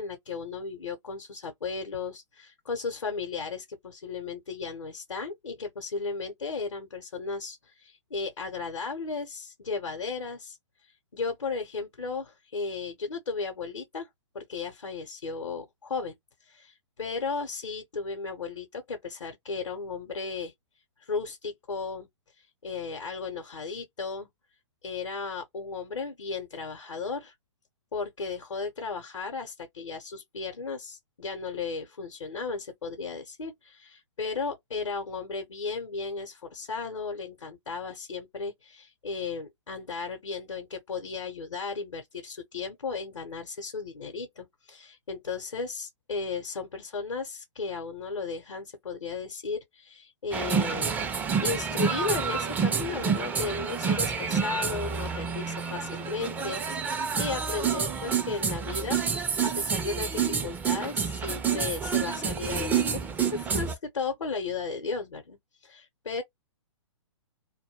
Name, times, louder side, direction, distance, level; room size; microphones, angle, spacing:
voice 1, 0.0-10.6 10.8-14.1 14.3-16.2 16.4-20.5 21.0-22.1 22.4-24.3 24.8-27.4 27.9-51.0 51.4-56.6 57.2-63.0 63.3-66.2, left 4 dB, 85° left, 0.7 m, -35 dB
sound 1, 50.3-63.7, right 6 dB, 10° right, 0.3 m, -28 dB
2.2 x 2.1 x 2.8 m
hypercardioid pair, 125°, 16 cm